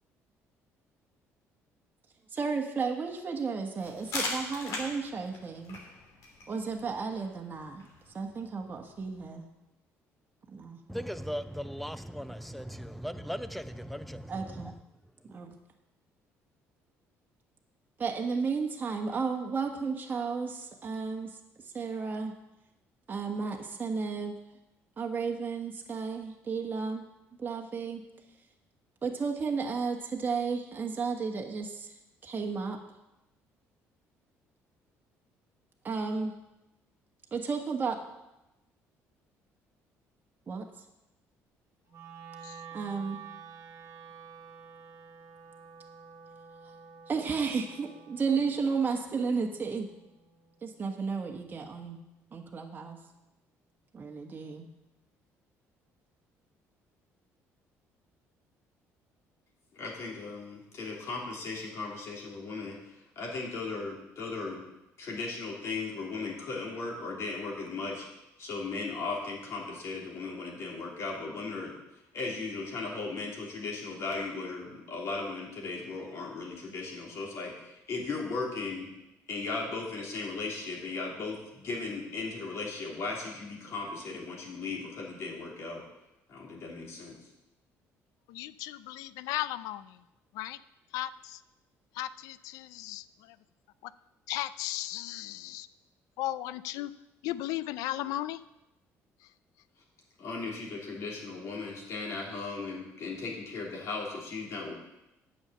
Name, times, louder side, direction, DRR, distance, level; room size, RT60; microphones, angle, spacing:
voice 1, 2.3-5.8 6.5-7.8 8.1-9.4 10.5-10.8 14.3-14.7 15.2-15.5 18.0-21.3 21.7-22.3 23.1-24.3 25.0-27.1 27.4-28.0 29.0-31.9 32.2-32.8 35.8-36.3 37.3-38.0 40.5-40.6 42.7-43.2 47.1-49.9 50.6-52.0 52.3-53.0 53.9-54.7, right 5 dB, 35° right, 2 dB, 1.3 m, -33 dB
sound 1, 3.8-9.3, left 2 dB, 70° left, 3.0 m, -41 dB
voice 2, 10.9-14.8 15.2-15.3, equal, ahead, 12 dB, 0.6 m, -38 dB
Wind instrument woodwind instrument, 41.9-52.1, right 6 dB, 60° right, 1.4 m, -51 dB
voice 3, 59.7-64.6 65.0-68.1 68.4-71.8 72.1-78.9 79.3-85.8 86.3-87.2 100.2-104.7, left 3 dB, 55° left, -1 dB, 3.1 m, -37 dB
voice 4, 88.3-90.0 90.3-90.6 90.9-91.4 91.9-93.4 93.8-93.9 94.3-95.7 96.2-96.9 97.2-98.4, left 14 dB, 90° left, 16 dB, 0.4 m, -36 dB
8.9 x 6.6 x 6.9 m, 0.93 s
cardioid pair, 95°, 6 cm